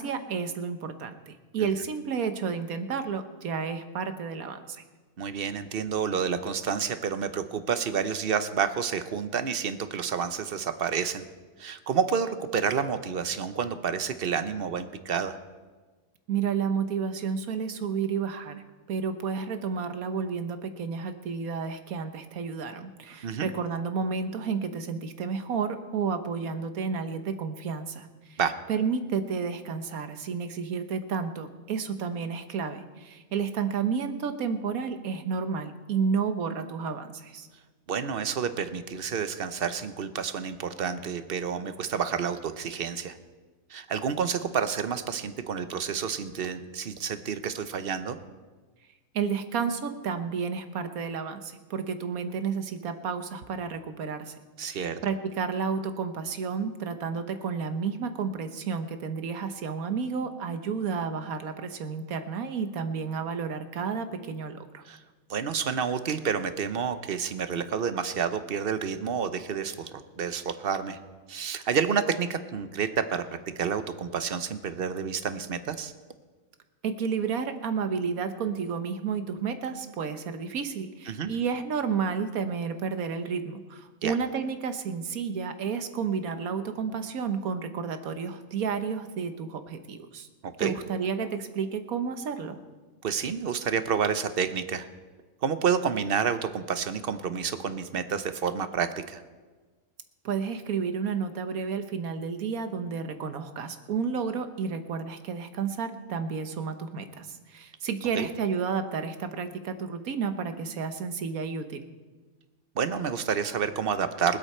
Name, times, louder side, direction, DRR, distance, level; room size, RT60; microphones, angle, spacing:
voice 1, 0.0-4.8 16.3-18.6 18.9-28.4 28.7-37.5 49.1-54.4 54.6-64.8 76.8-90.3 90.6-92.6 100.2-111.8, right 6 dB, 90° right, 8 dB, 1.5 m, -31 dB
voice 2, 5.2-11.3 11.6-15.4 23.2-23.5 28.4-28.5 37.9-43.1 43.7-48.2 54.6-55.0 64.8-65.0 65.3-71.0 71.3-73.2 73.6-75.9 81.1-81.3 84.0-84.2 90.4-90.8 93.0-94.9 95.4-99.2 108.2-108.3 112.7-114.4, right 7 dB, 50° right, 11 dB, 0.8 m, -29 dB
24.5 x 8.2 x 4.3 m, 1.4 s
omnidirectional pair, 1.5 m